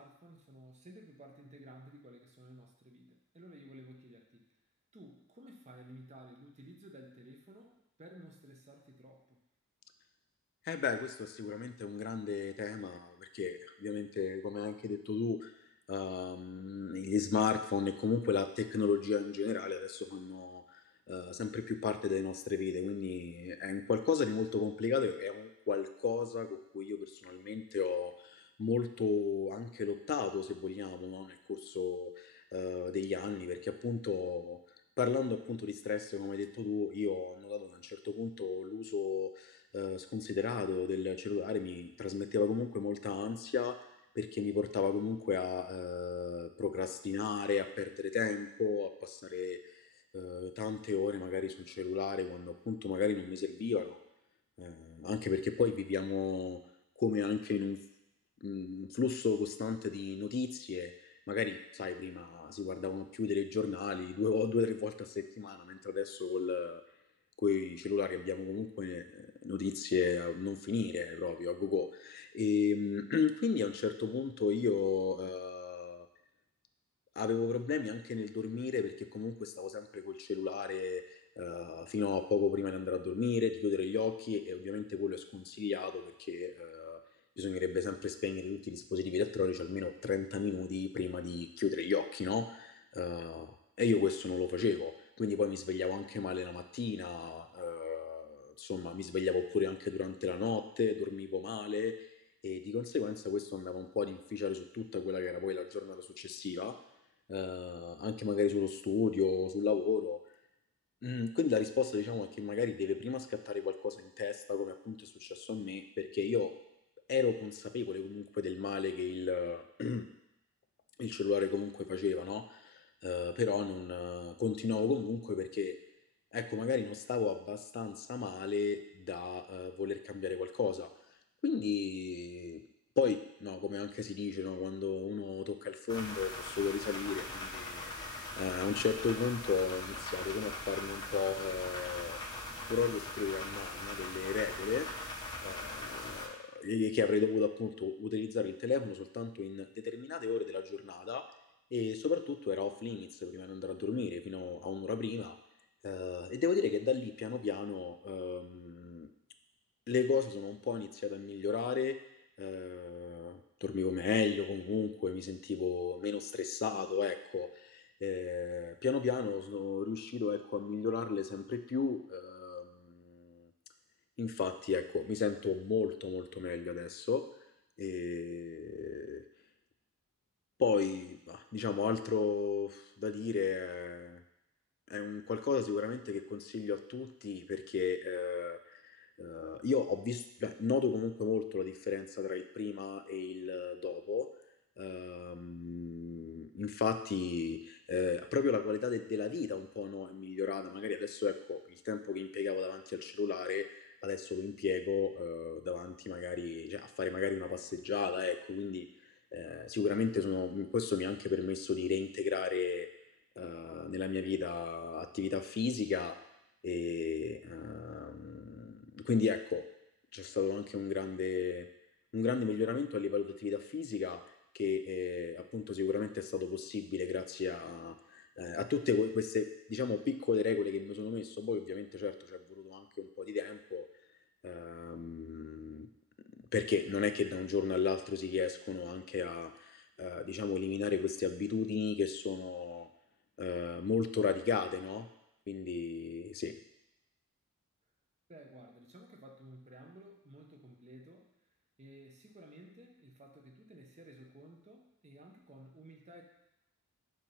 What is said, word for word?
smartphone sono sempre più parte integrante di quelle che sono le nostre vite. E allora io volevo chiederti, tu come fai a limitare l'utilizzo del telefono per non stressarti troppo? Eh beh, questo è sicuramente un grande tema perché ovviamente, come hai anche detto tu, ehm, gli smartphone e comunque la tecnologia in generale adesso fanno eh, sempre più parte delle nostre vite, quindi è un qualcosa di molto complicato e è un qualcosa con cui io personalmente ho molto anche lottato, se vogliamo, no, nel corso eh, degli anni, perché appunto parlando appunto di stress, come hai detto tu, io ho notato che a un certo punto l'uso eh, sconsiderato del cellulare mi trasmetteva comunque molta ansia perché mi portava comunque a eh, procrastinare, a perdere tempo, a passare eh, tante ore magari sul cellulare quando appunto magari non mi servivano, eh, anche perché poi viviamo come anche in un, un flusso costante di notizie. Magari, sai, prima si guardavano più i telegiornali due o due o tre volte a settimana, mentre adesso con i cellulari abbiamo comunque eh, notizie a non finire proprio, a go-go. E mm, quindi a un certo punto io eh, avevo problemi anche nel dormire perché comunque stavo sempre col cellulare eh, fino a poco prima di andare a dormire, di chiudere gli occhi e ovviamente quello è sconsigliato perché eh, bisognerebbe sempre spegnere tutti i dispositivi elettronici almeno trenta minuti prima di chiudere gli occhi, no? Eh, e io questo non lo facevo, quindi poi mi svegliavo anche male la mattina, eh, insomma mi svegliavo pure anche durante la notte, dormivo male e di conseguenza questo andava un po' ad inficiare su tutta quella che era poi la giornata successiva, eh, anche magari sullo studio, sul lavoro. Mm, quindi la risposta diciamo è che magari deve prima scattare qualcosa in testa, come appunto è successo a me, perché io ero consapevole comunque del male che il, il cellulare comunque faceva, no? Eh, però non eh, continuavo comunque perché, ecco, magari non stavo abbastanza male da eh, voler cambiare qualcosa. Quindi, poi, no, come anche si dice, no, quando uno tocca il fondo può solo risalire, quindi eh, a un certo punto ho iniziato come a farmi un po' eh, proprio scrivere a mano delle regole eh, e che avrei dovuto appunto utilizzare il telefono soltanto in determinate ore della giornata e soprattutto era off limits prima di andare a dormire fino a un'ora prima eh, e devo dire che da lì piano piano ehm, le cose sono un po' iniziate a migliorare, eh, dormivo meglio comunque, mi sentivo meno stressato, ecco. Eh, piano piano sono riuscito, ecco, a migliorarle sempre più. ehm, Infatti, ecco, mi sento molto molto meglio adesso e poi, bah, diciamo, altro da dire è, è un qualcosa sicuramente che consiglio a tutti perché eh, eh, io ho visto, beh, noto comunque molto la differenza tra il prima e il dopo. Ehm, infatti eh, proprio la qualità de- della vita un po', no, è migliorata. Magari adesso, ecco, il tempo che impiegavo davanti al cellulare adesso lo impiego eh, davanti magari, cioè, a fare magari una passeggiata, ecco, quindi eh, sicuramente sono, questo mi ha anche permesso di reintegrare eh, nella mia vita attività fisica e ehm, quindi ecco, c'è stato anche un grande, un grande miglioramento a livello di attività fisica che eh, appunto sicuramente è stato possibile grazie a eh, a tutte que- queste, diciamo, piccole regole che mi sono messo. Poi ovviamente certo ci è voluto anche un po' di tempo ehm, perché non è che da un giorno all'altro si riescono anche a eh, diciamo eliminare queste abitudini che sono eh, molto radicate, no? Quindi sì. Beh, guarda, diciamo che hai fatto un preambolo molto completo e sicuramente il fatto che tu te ne sia reso conto e anche con umiltà e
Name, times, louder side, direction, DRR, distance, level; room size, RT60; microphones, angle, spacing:
voice 1, 0.0-4.4 4.9-9.4 138.6-138.9 242.8-242.9 248.3-251.3 251.8-256.2, equal, 30° right, 2 dB, 0.9 m, -54 dB
voice 2, 10.7-15.5 15.9-20.6 21.1-34.6 35.0-43.7 44.2-49.6 50.1-54.0 54.6-56.6 57.0-57.8 58.4-60.9 61.3-66.8 67.4-76.1 77.2-81.0 81.4-87.0 87.4-93.5 93.8-94.9 95.2-101.9 102.4-106.7 107.3-110.2 111.0-116.5 117.1-120.1 121.0-122.7 123.0-125.7 126.3-130.9 131.4-132.6 133.0-142.2 142.7-144.9 145.4-151.2 151.7-155.4 155.8-159.1 159.9-162.0 162.4-173.5 174.2-177.2 177.8-179.2 180.6-184.2 184.9-188.6 189.2-194.3 194.8-208.9 209.3-212.9 213.4-216.2 216.6-219.6 220.1-221.7 222.1-224.2 224.5-233.9 234.4-235.9 236.5-242.9 243.4-245.1 245.5-246.5, left 6 dB, 45° left, 9 dB, 0.3 m, -34 dB
sound 1, 135.9-146.3, left 2 dB, 20° left, 0.8 m, -42 dB
7.2 x 2.9 x 5.5 m, 0.83 s
head